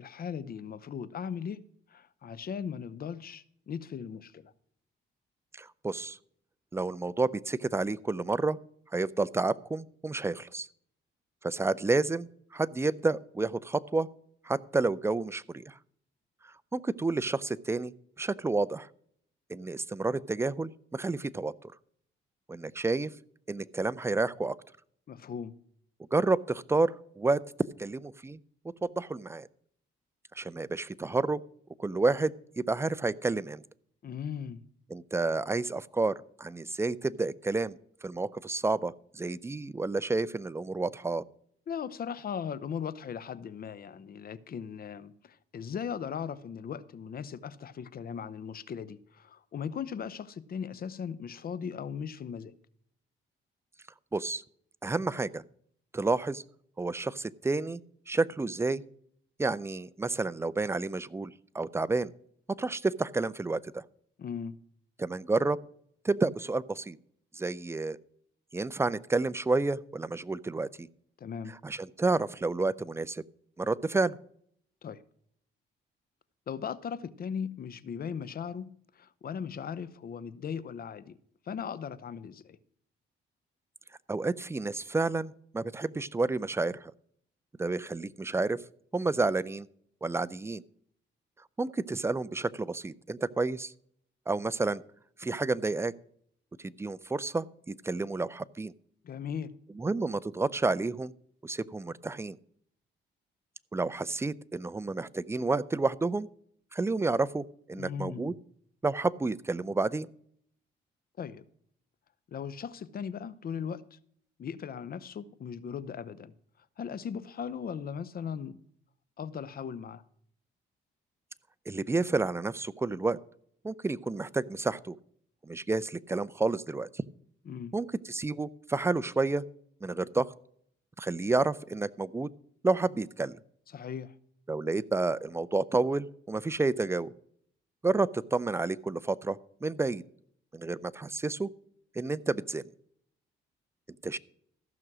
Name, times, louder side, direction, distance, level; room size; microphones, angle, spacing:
voice 1, 0.0-1.6 1.9-4.5 25.1-25.6 34.0-34.6 41.7-52.5 64.2-64.6 71.2-71.5 74.8-75.0 76.5-81.2 81.5-82.6 99.0-99.5 107.7-108.3 111.2-111.5 112.3-114.0 114.4-116.3 116.8-118.6 119.2-120.0 127.5-127.8 133.7-134.2, left 7 dB, 50° left, 0.8 m, -38 dB
voice 2, 5.5-6.2 6.7-8.6 8.9-10.7 11.4-14.1 14.4-15.8 16.7-18.9 19.5-21.7 22.5-23.1 23.5-24.6 26.1-27.4 27.8-28.4 28.8-29.5 30.4-31.4 31.8-33.6 34.9-41.2 54.1-54.4 54.8-55.4 55.9-56.4 56.8-57.8 58.1-58.8 59.4-62.1 62.6-63.8 65.0-65.6 66.0-67.0 67.3-68.0 68.5-70.9 71.6-73.2 73.6-74.2 84.1-86.9 87.6-88.6 88.9-89.7 90.0-90.6 91.6-93.7 94.3-94.8 95.2-95.9 96.6-98.7 99.8-101.1 101.4-102.4 103.7-106.3 106.7-108.3 108.8-110.1 121.7-123.2 123.6-125.0 125.4-127.0 127.7-129.4 129.8-130.3 131.0-132.3 132.6-133.3 134.5-137.1 137.8-140.0 140.5-141.5 142.0-142.7 144.0-144.2, right 3 dB, 15° right, 0.5 m, -30 dB
15.0 x 6.1 x 6.1 m
cardioid pair, 90°, 20 cm